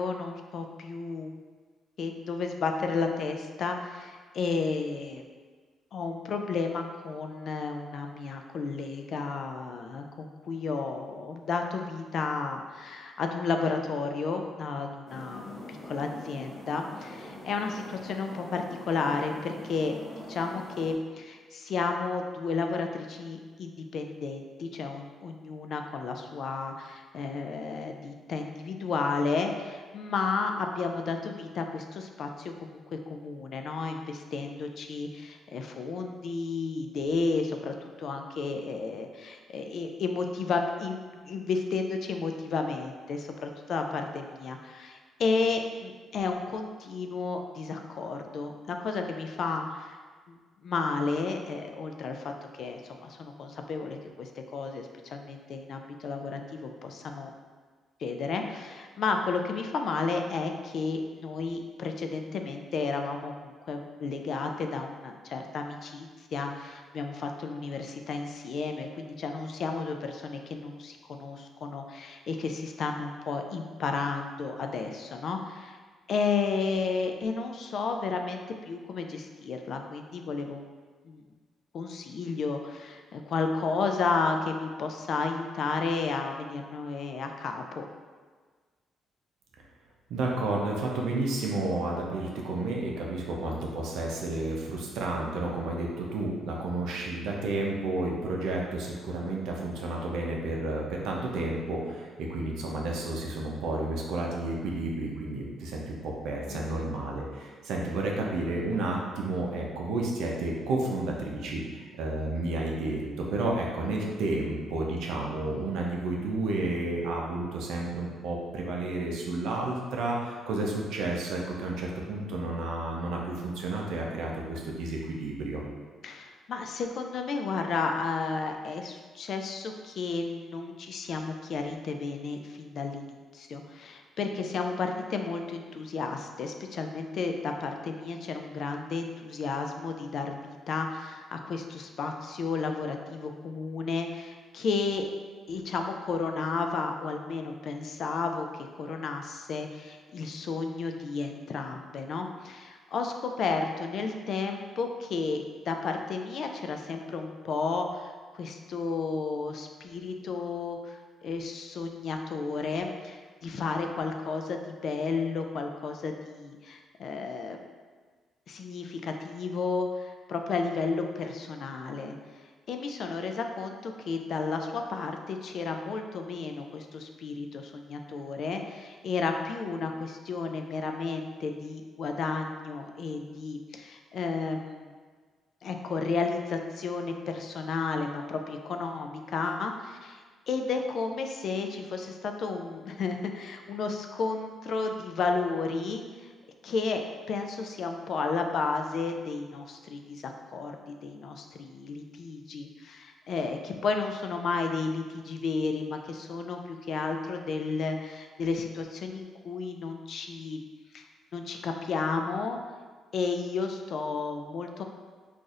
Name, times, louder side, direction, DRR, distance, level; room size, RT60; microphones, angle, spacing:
voice 1, 0.0-1.3 2.0-5.3 5.9-50.0 50.3-50.4 50.6-52.3 52.6-57.3 58.0-75.8 76.1-80.7 81.1-81.2 81.7-87.8 106.5-106.9 126.0-145.0 145.5-148.5 148.8-167.6 168.5-172.2 172.7-184.9 185.6-196.3 196.6-197.0 197.3-210.6 210.9-212.6 213.1-214.8, left 4 dB, 65° left, 4 dB, 0.3 m, -32 dB
sound 1, 15.1-20.9, left 1 dB, 20° left, 0.8 m, -44 dB
voice 2, 90.1-125.6, right 2 dB, 85° right, -1 dB, 0.5 m, -31 dB
4.0 x 2.5 x 2.4 m, 1.5 s
cardioid pair, 90°, 0 cm